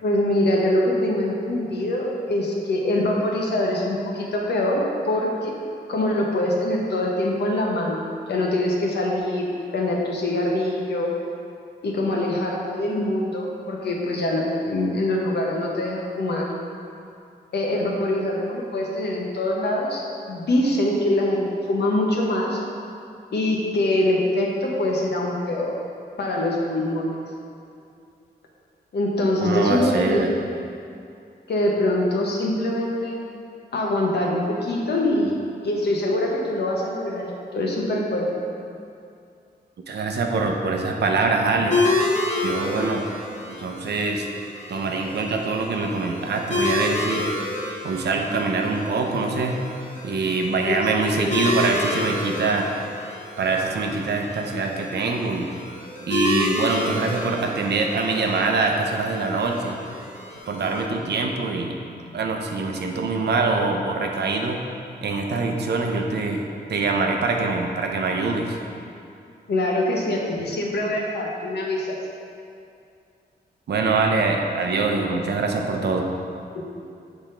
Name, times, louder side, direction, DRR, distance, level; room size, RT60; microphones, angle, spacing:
voice 1, 0.0-5.6 5.9-11.1 11.8-16.5 17.5-22.6 23.3-25.7 26.2-27.2 28.9-30.3 31.5-33.2 33.7-35.4 35.6-38.4 50.6-51.4 69.5-72.0 76.5-76.6, left 1 dB, 70° left, -2 dB, 1.0 m, -24 dB
voice 2, 29.4-30.3 39.9-41.8 42.4-43.1 43.5-44.3 44.7-47.3 47.8-49.6 50.0-52.7 53.4-55.5 56.1-59.8 60.5-61.8 62.1-64.6 65.0-66.4 66.7-68.6 73.7-76.1, right 3 dB, 75° right, 2 dB, 0.6 m, -24 dB
sound 1, 41.7-60.9, left 2 dB, 40° left, 0.9 m, -29 dB
7.0 x 3.5 x 4.4 m, 2.5 s
wide cardioid pair, 115°, 18 cm